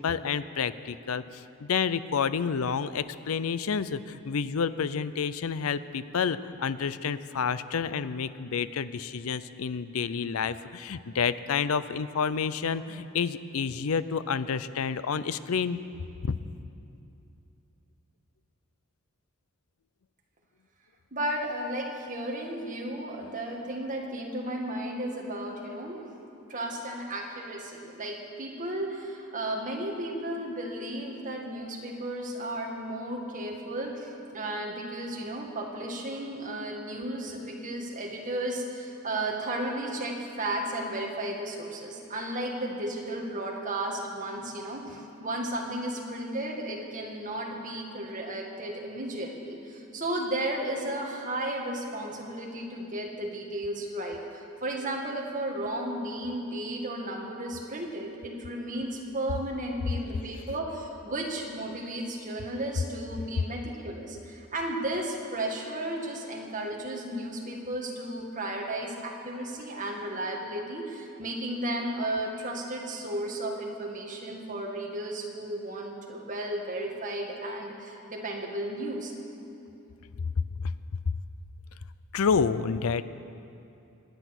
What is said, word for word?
and practical than recording long explanations. Visual presentation help people understand faster and make better decisions in daily life. That kind of information is easier to understand on screen. But uh, like hearing you, uh, the thing that came to my mind is about, you know, trust and accuracy. Like people, uh, many people believe that newspapers are more careful, and because, you know, publishing uh, news, because editors uh, thoroughly check facts and verify the sources. Unlike the digital broadcast, once, you know, once something is printed, it cannot be corrected immediately. So there is a high responsibility to get the details right. For example, if a wrong name, date, or number is printed, it remains permanently in the paper, which motivates journalists to be meticulous. And this pressure just encourages newspapers to prioritize accuracy and reliability, making them a trusted source of information for readers who want well verified and dependable news. True that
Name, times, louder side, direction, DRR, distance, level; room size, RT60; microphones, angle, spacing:
voice 1, 0.0-15.8 16.2-16.4 80.6-80.7 82.1-83.1, left 6 dB, 75° left, 14 dB, 0.5 m, -29 dB
voice 2, 21.1-26.0 26.5-79.1, right 1 dB, 35° right, 0 dB, 1.9 m, -34 dB
23.5 x 9.4 x 6.0 m, 2.8 s
head